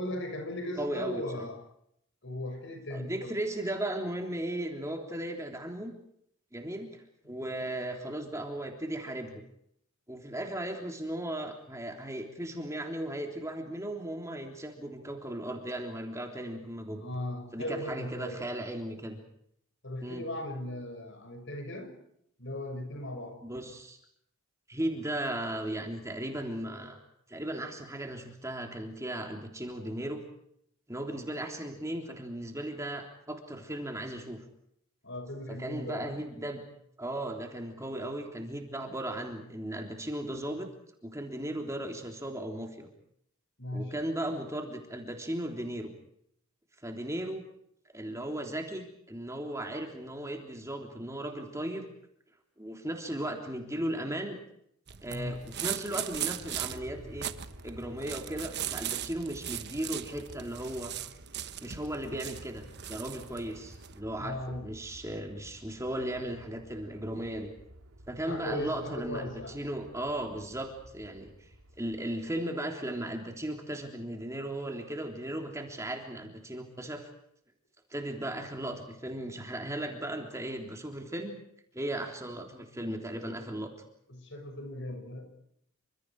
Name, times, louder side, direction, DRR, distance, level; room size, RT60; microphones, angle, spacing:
voice 1, 0.0-1.6 2.2-3.3 7.2-7.6 10.3-10.4 17.0-18.4 19.8-21.9 22.4-23.4 35.0-36.2 43.6-43.9 55.0-55.4 64.2-64.7 68.3-69.6 84.1-85.3, left 1 dB, 55° left, 7 dB, 6.3 m, -38 dB
voice 2, 0.8-1.5 2.9-5.9 6.5-9.3 10.1-17.0 17.5-19.2 20.0-20.2 23.4-24.0 24.7-27.0 27.3-30.2 30.9-34.4 35.5-36.6 37.0-40.7 41.0-42.9 43.7-45.9 46.8-47.4 47.9-51.9 52.6-54.4 55.0-57.3 57.6-60.9 61.6-62.6 62.9-67.5 68.1-71.5 71.8-77.1 77.9-81.4 81.7-83.7, right 1 dB, 15° right, 3 dB, 3.5 m, -36 dB
sound 1, 54.9-64.0, right 11 dB, 50° right, 1.2 m, -38 dB
Aircraft, 56.2-72.4, right 1 dB, 75° right, 2.4 m, -52 dB
29.5 x 26.5 x 4.9 m, 0.71 s
head